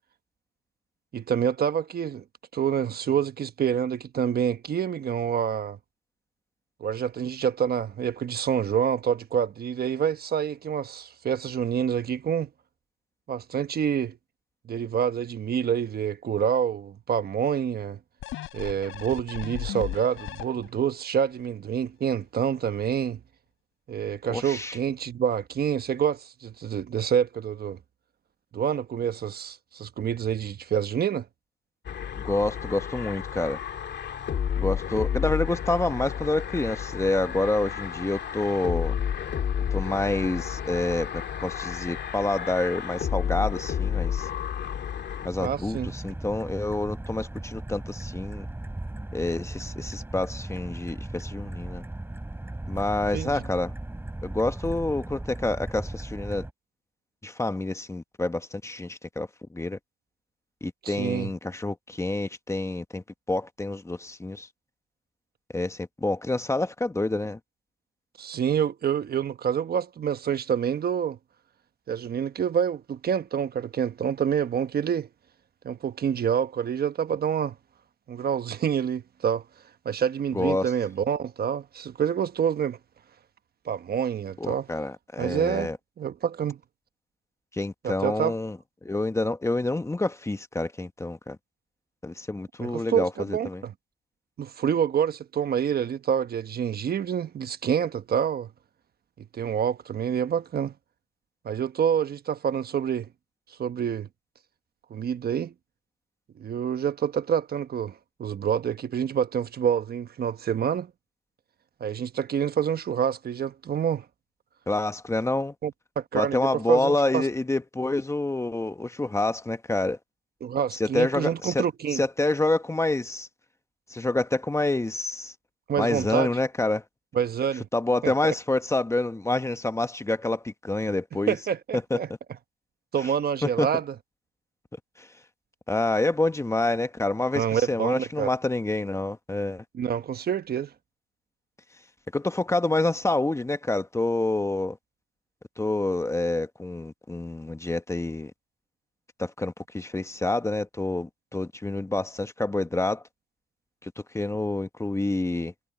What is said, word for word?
E também eu tava aqui, tô ansioso aqui esperando aqui também aqui, amigão. A... Agora já, tá- a gente já tá na época de São João, tal de quadrilha, aí vai sair aqui umas festas juninas aqui com bastante derivados aí de milho aí, é, curau, pamonha, é, bolo de milho salgado, bolo doce, chá de amendoim, quentão também, é, cachorro Oxe, quente, barraquinha. Você gosta de- de- dessa época do, do, do ano, comer essas, essas comidas aí de, de festa junina? gosto, gosto muito, cara. Gosto. Na verdade, eu gostava mais quando eu era criança. É, agora, hoje em dia, eu tô, tô mais, é, como é que eu posso dizer, paladar mais salgado, assim, mais, mais Ah, adulto, sim. assim. Então, eu não tô mais curtindo tanto, assim, é, esses, esses pratos, assim, de, de festa junina. Mas, ah, Entendi. cara, eu gosto quando tem aquela- aquelas festas juninas de família, assim, que vai bastante gente, que tem aquela fogueira. E Sim. tem cachorro quente, tem, tem pipoca, tem os docinhos. É sempre bom. Criançada fica doida, né? Sim, eu, eu, eu, no caso eu gosto bastante também do da junina que vai o- do quentão, cara. O quentão também é bom que ele tem um pouquinho de álcool ali, já dá pra dar uma, um grauzinho ali e tal. Mas chá de amendoim também é Gosto. bom e tal. Essas coisas é gostoso, né? Pamonha e Pô, tal. cara, Mas é, é. é bacana. Eu até tava. Quentão. Eu ainda não. Eu ainda não- nunca fiz, cara, quentão, cara. Deve ser É muito legal gostoso, que é fazer bom, também. cara. No frio agora você toma ele ali tal, de, de gengibre, né? Ele esquenta e tal. E tem um álcool também, ele é bacana. Mas eu tô, a gente tá falando sobre, sobre comida aí. Eu já tô até tratando com os brothers aqui pra gente bater um futebolzinho no final de semana. Aí a gente tá querendo fazer um churrasco aí, já vamos Clássico, né? Não a carne bater ali uma pra fazer um bola churrasco, e, e depois o, o churrasco, né, cara? Você até churrasquinho joga. junto com um Você, você truquinho, até joga com mais. Você joga até com mais. com mais Mais ânimo, vontade, né, cara? mais ânimo. Chutar a bola até mais forte, sabendo. Imagina só mastigar aquela picanha depois. Tomando uma gelada. Ah, é bom demais, né, cara? Uma vez por Não, é semana bom, né, acho que não cara? mata ninguém, não. É. Não, com certeza. É que eu tô focado mais na saúde, né, cara? Eu tô, eu tô é, com, com uma dieta aí que tá ficando um pouquinho diferenciada, né? Tô, tô diminuindo bastante o carboidrato, que eu tô querendo incluir.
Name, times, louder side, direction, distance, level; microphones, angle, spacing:
voice 1, 1.1-2.2 2.5-5.8 6.8-12.5 13.3-14.2 14.7-18.0 18.5-23.2 23.9-27.8 28.5-31.3 45.4-45.9 53.1-53.3 60.8-61.3 68.2-71.2 71.9-75.1 75.6-77.5 78.1-79.4 79.8-82.8 83.6-84.7 85.2-85.7 86.0-86.6 87.8-88.3 92.6-93.7 94.4-98.5 99.3-100.7 101.4-103.1 103.6-104.1 104.9-105.5 106.4-110.9 111.8-114.0 115.6-117.3 120.4-122.0 125.7-126.3 127.1-127.7 128.0-128.3 131.3-132.1 132.9-133.9 137.3-138.3 139.7-140.7, right 8 dB, 50° right, 1.1 m, -27 dB
sound 1, 18.2-20.9 21.4-21.5, left 14 dB, 85° left, 3.4 m, -36 dB
voice 2, 24.3-24.8 32.2-33.6 34.6-39.0 39.7-44.3 45.2-48.4 49.1-51.8 52.7-53.7 54.2-56.4 57.2-59.8 60.6-64.5 65.5-67.4 80.3-80.7 84.4-85.8 87.5-91.4 92.0-93.6 114.7-115.5 116.1-120.0 120.7-121.6 121.9-123.3 123.9-125.3 125.8-126.8 127.7-131.3 131.7-132.0 133.0-133.1 133.4-133.7 135.0-135.1 135.7-139.6 142.1-144.8 145.6-148.3 149.2-153.0 153.8-155.5, left 2 dB, 15° left, 1.3 m, -27 dB
sound 2, 31.8-45.3, left 8 dB, 60° left, 2.6 m, -31 dB
sound 3, 45.3-56.5, right 1 dB, 10° right, 4.6 m, -37 dB
cardioid pair, 90°, 20 cm